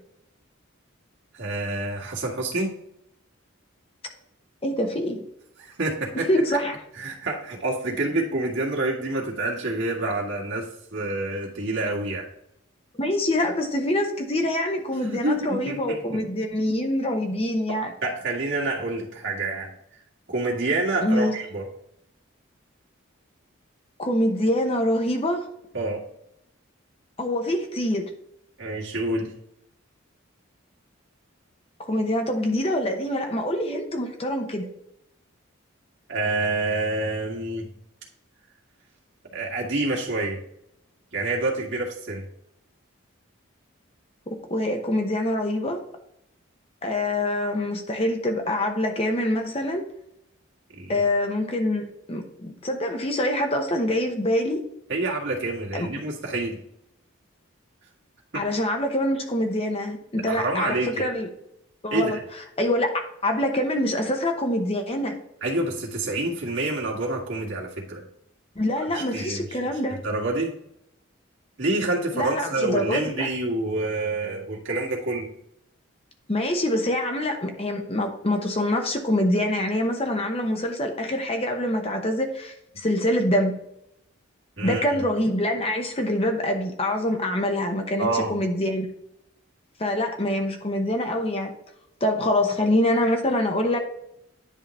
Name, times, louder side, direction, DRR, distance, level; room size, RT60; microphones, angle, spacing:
voice 1, 1.3-2.7 5.6-6.3 7.0-12.3 15.0-16.2 18.0-19.7 20.3-21.6 25.7-26.0 28.6-29.3 36.1-37.7 39.3-40.4 41.1-42.3 50.8-51.1 54.9-56.6 58.3-58.4 60.3-60.9 61.9-62.2 65.4-68.0 68.8-69.5 70.0-70.5 71.6-75.3 84.6-84.8 88.0-88.3, right 2 dB, 60° right, -3 dB, 1.9 m, -27 dB
voice 2, 4.6-5.2 6.1-6.8 13.0-17.9 21.0-21.4 24.0-25.5 27.2-28.1 31.8-34.7 44.3-45.8 46.8-49.8 50.9-54.6 55.7-55.9 58.3-61.3 61.8-62.2 62.6-65.2 68.6-70.0 72.1-73.3 76.3-83.5 84.6-88.9 89.8-91.5 92.0-93.8, left 1 dB, 30° left, 4 dB, 0.8 m, -25 dB
10.0 x 3.8 x 4.2 m, 0.78 s
head